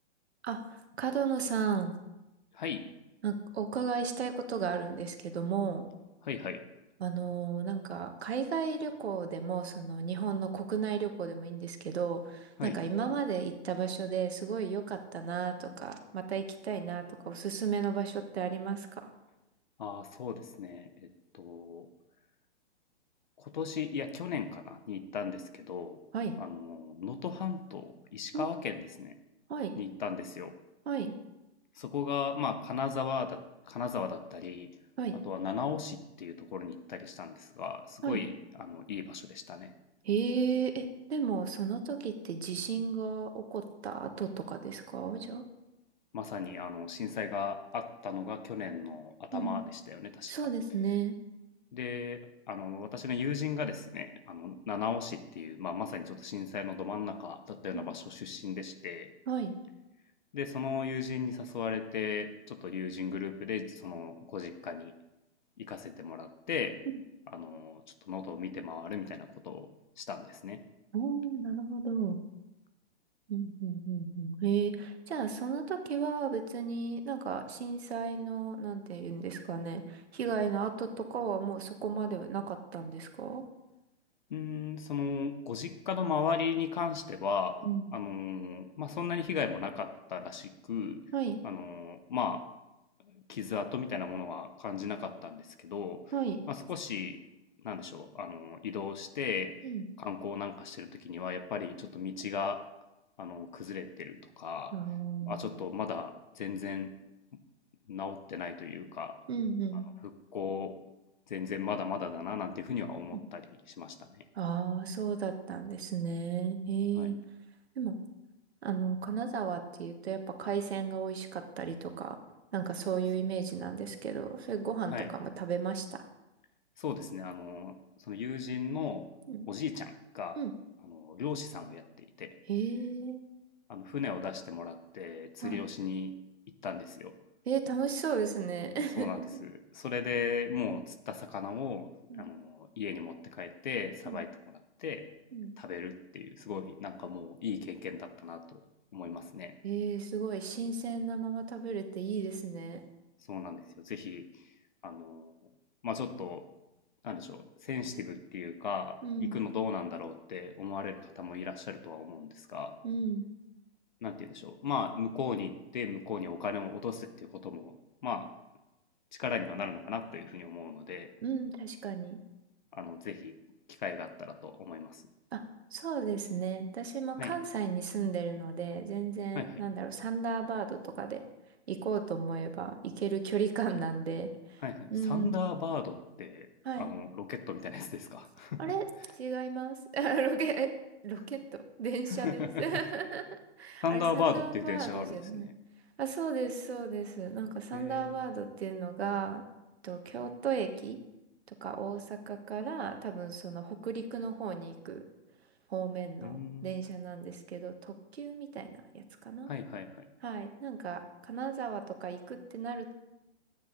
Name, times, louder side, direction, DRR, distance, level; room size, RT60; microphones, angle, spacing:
voice 1, 0.4-1.9 3.2-5.9 7.0-19.1 26.1-26.4 28.3-28.5 29.5-29.7 30.8-31.1 35.0-35.2 38.0-38.2 40.0-45.4 49.3-49.6 50.3-51.2 57.7-57.9 59.3-59.5 66.9-67.0 70.9-72.2 73.3-83.4 87.6-87.9 91.1-91.4 96.1-96.4 99.6-99.8 104.7-105.4 109.3-109.9 113.1-113.2 114.3-117.1 117.7-117.9 118.6-122.2 122.5-126.0 129.3-129.5 130.3-130.5 132.5-133.2 135.4-135.6 137.4-139.4 142.1-142.3 144.0-144.2 145.3-145.5 149.6-152.8 159.0-159.4 162.8-163.2 171.2-172.2 175.3-175.4 175.7-181.2 181.7-184.6 184.9-185.3 186.6-186.9 188.6-188.8 189.2-190.7 191.0-193.2 193.6-195.5 196.0-199.4 199.8-201.0 201.6-205.0 205.7-206.4 206.6-208.7 208.9-209.5 210.2-212.9, right 6 dB, 65° right, 6 dB, 1.5 m, -34 dB
voice 2, 2.5-2.9 6.2-6.6 12.6-12.8 19.8-21.1 21.3-21.9 23.4-26.0 26.4-29.2 29.8-30.6 31.8-34.7 35.2-39.7 46.1-50.3 51.7-59.1 60.3-64.9 65.6-66.8 67.3-69.7 70.0-70.7 84.3-87.6 87.9-91.0 91.4-92.4 93.1-96.0 96.5-97.2 97.6-99.6 100.0-102.6 103.2-104.7 105.2-106.9 107.3-107.4 107.9-109.2 110.3-110.8 111.3-114.3 117.0-117.1 124.9-125.1 126.8-129.1 129.5-130.4 130.8-132.3 133.7-136.2 136.5-137.1 139.0-139.2 139.5-141.9 142.2-145.1 145.6-148.6 148.9-149.5 153.3-154.4 154.8-155.4 155.8-156.5 157.0-162.7 164.0-167.8 168.0-168.3 169.2-171.1 172.7-173.3 173.7-175.0 177.2-177.4 179.3-179.5 184.6-186.5 186.8-188.7 192.1-192.8 193.8-195.5 197.7-198.1 206.2-206.7 209.5-210.1, left 6 dB, 45° left, 10 dB, 0.7 m, -37 dB
12.0 x 9.5 x 3.9 m, 0.97 s
hypercardioid pair, 175°, 34 cm